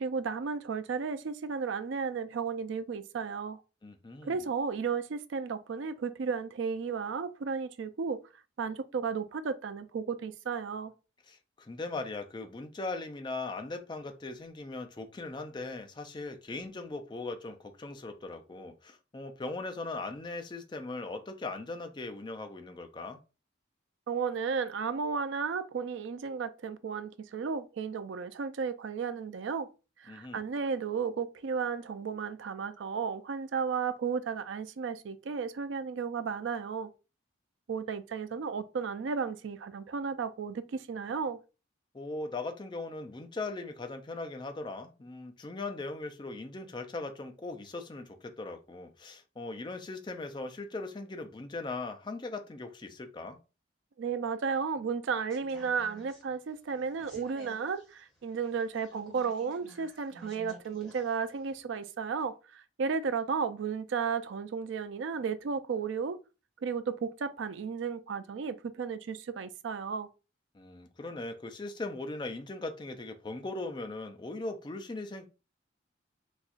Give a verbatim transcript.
그리고 남은 절차를 실시간으로 안내하는 병원이 늘고 있어요. 음흠. 그래서 이런 시스템 덕분에 불필요한 대기와 불안이 줄고 만족도가 높아졌다는 보고도 있어요. 근데 말이야, 그 문자 알림이나 안내판 같은 게 생기면 좋기는 한데 사실 개인정보 보호가 좀 걱정스럽더라고. 어, 병원에서는 안내 시스템을 어떻게 안전하게 운영하고 있는 걸까? 병원은 암호화나 본인 인증 같은 보안 기술로 개인정보를 철저히 관리하는데요. 음흠. 안내에도 꼭 필요한 정보만 담아서 환자와 보호자가 안심할 수 있게 설계하는 경우가 많아요. 보호자 입장에서는 어떤 안내 방식이 가장 편하다고 느끼시나요? 오, 나 같은 경우는 문자 알림이 가장 편하긴 하더라. 음, 중요한 내용일수록 인증 절차가 좀 꼭 있었으면 좋겠더라고. 어, 이런 시스템에서 실제로 생기는 문제나 한계 같은 게 혹시 있을까? 네, 맞아요. 문자 알림이나 안내판 시스템에는 오류나 인증 절차의 번거로움, 시스템 장애 같은 문제가 생길 수가 있어요. 예를 들어서 문자 전송 지연이나 네트워크 오류, 그리고 또 복잡한 인증 과정이 불편을 줄 수가 있어요. 음, 그러네. 그 시스템 오류나 인증 같은 게 되게 번거로우면은 오히려 불신이 생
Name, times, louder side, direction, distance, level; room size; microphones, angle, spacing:
voice 1, 0.0-3.6 4.2-8.2 8.6-10.9 24.1-29.7 30.0-36.9 37.7-41.4 54.0-66.2 66.6-70.1, right 5 dB, 75° right, 0.4 m, -34 dB
voice 2, 3.8-4.4 11.3-23.2 30.1-30.4 41.9-53.4 70.5-75.3, left 2 dB, 25° left, 0.4 m, -39 dB
sound 1, 55.3-61.1 61.4-61.5, right 1 dB, 5° left, 1.3 m, -53 dB
4.1 x 2.3 x 2.4 m
head